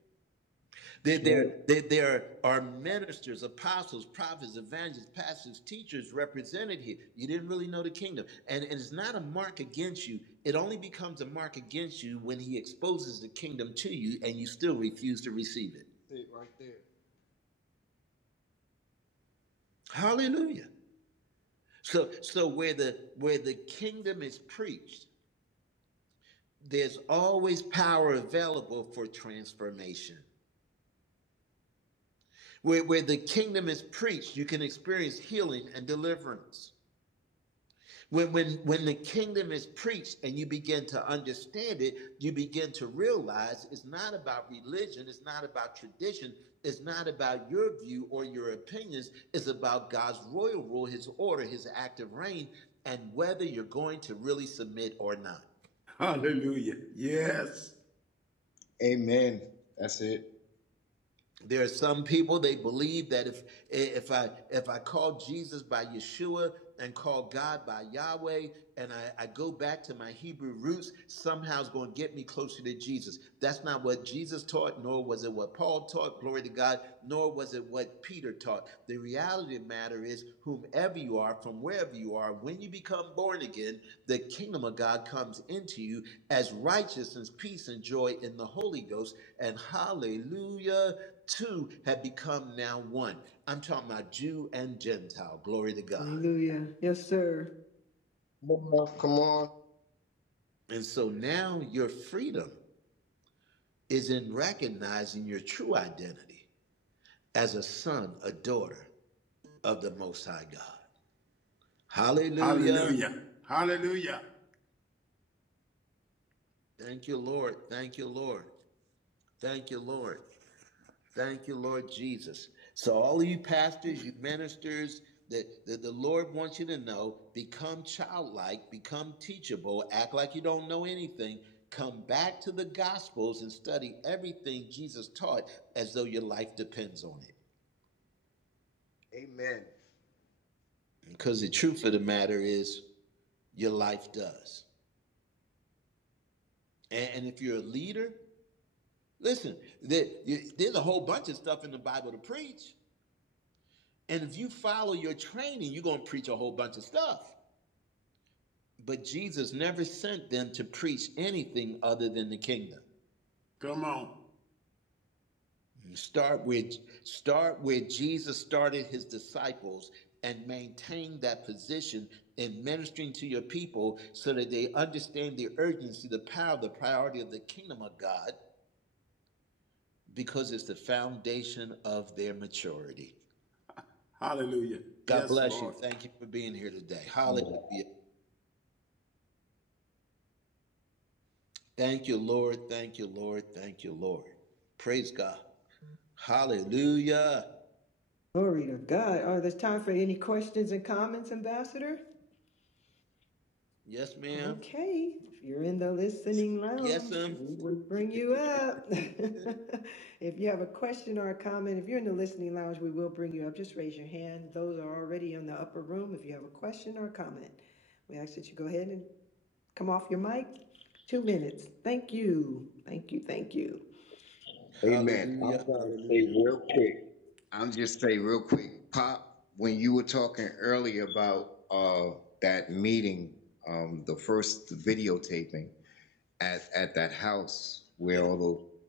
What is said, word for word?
There, there, there, there are ministers, apostles, prophets, evangelists, pastors, teachers represented here. You didn't really know the kingdom. And, and it's not a mark against you. It only becomes a mark against you when he exposes the kingdom to you and you still refuse to receive it. That's it right there. Hallelujah. So, so where the where the kingdom is preached, there's always power available for transformation. Where, where the kingdom is preached, you can experience healing and deliverance. When, when, when the kingdom is preached and you begin to understand it, you begin to realize it's not about religion, it's not about tradition, it's not about your view or your opinions, it's about God's royal rule, his order, his active reign, and whether you're going to really submit or not. Hallelujah. Yes. Amen. That's it. There are some people, they believe that if if I if I call Jesus by Yeshua and call God by Yahweh and I, I go back to my Hebrew roots, somehow it's going to get me closer to Jesus. That's not what Jesus taught, nor was it what Paul taught, glory to God, nor was it what Peter taught. The reality of the matter is, whomever you are, from wherever you are, when you become born again, the kingdom of God comes into you as righteousness, peace, and joy in the Holy Ghost. And hallelujah, two have become now one. I'm talking about Jew and Gentile. Glory to God. Hallelujah. Yes, sir. Come on. And so now your freedom is in recognizing your true identity as a son, a daughter of the Most High God. Hallelujah. Hallelujah. Hallelujah. Thank you, Lord. Thank you, Lord. Thank you, Lord. Thank you, Lord Jesus. So all of you pastors, you ministers, that the, the Lord wants you to know, become childlike, become teachable, act like you don't know anything. Come back to the Gospels and study everything Jesus taught as though your life depends on it. Amen. Because the truth of the matter is, your life does. And, and if you're a leader, listen, there, there's a whole bunch of stuff in the Bible to preach. And if you follow your training, you're going to preach a whole bunch of stuff. But Jesus never sent them to preach anything other than the kingdom. Come on. Start with, start where Jesus started his disciples and maintain that position in ministering to your people so that they understand the urgency, the power, the priority of the kingdom of God, because it's the foundation of their maturity. Hallelujah. God yes, bless Lord. You. Thank you for being here today. Hallelujah. Thank you, Lord. Thank you, Lord. Thank you, Lord. Praise God. Hallelujah. Glory to God. Oh, there's time for any questions and comments, Ambassador? Yes, ma'am. Okay. If you're in the listening lounge, yes, ma'am. We will bring you up. If you have a question or a comment, if you're in the listening lounge, we will bring you up. Just raise your hand. Those are already in the upper room. If you have a question or a comment, we ask that you go ahead and come off your mic. Two minutes. Thank you. Thank you. Thank you. Amen. I'm going to say real quick. I'll just say real quick. Pop, when you were talking earlier about uh, that meeting, Um, the first videotaping at, at that house where all those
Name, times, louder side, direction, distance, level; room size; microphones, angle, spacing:
voice 1, 0.7-15.8 19.9-20.7 21.8-25.0 26.6-30.2 32.4-36.7 37.9-46.3 46.6-49.1 49.3-55.4 61.4-66.5 66.8-68.5 68.8-93.2 93.5-96.2 100.7-102.5 103.9-106.4 107.3-108.8 109.4-110.8 111.9-112.9 116.8-118.4 119.4-120.2 121.2-125.0 125.3-131.4 131.7-137.3 141.1-142.8 143.5-144.6 146.9-148.1 149.2-149.5 149.8-152.7 154.1-157.2 158.8-162.8 165.8-169.9 170.2-172.1 172.4-178.3 180.1-183.1 185.1-187.4 187.7-187.8 191.8-194.2 194.8-195.4 195.8-197.4 203.9-204.6 206.8-207.4 209.4-209.5 224.7-226.3 238.1-238.2, right 4 dB, 65° right, 0.6 m, -33 dB
voice 2, 16.1-16.8 58.8-59.5 59.8-60.3 98.4-99.5 139.1-139.7 187.3-187.8 224.4-227.0 227.5-229.3 229.6-233.3 233.6-235.7 236.4-238.6, left 5 dB, 60° left, 0.4 m, -30 dB
voice 3, 56.0-57.7 112.4-113.1 113.5-114.2 123.9-124.0 163.6-164.1 184.2-184.8 185.1-185.7, equal, 5° right, 0.9 m, -32 dB
voice 4, 96.0-97.5 198.3-202.0 204.3-205.2 205.4-217.5 218.1-219.1 219.8-220.5 221.1-221.5 221.8-223.8 224.1-224.4, left 2 dB, 40° left, 0.7 m, -34 dB
19.0 x 9.6 x 4.3 m
head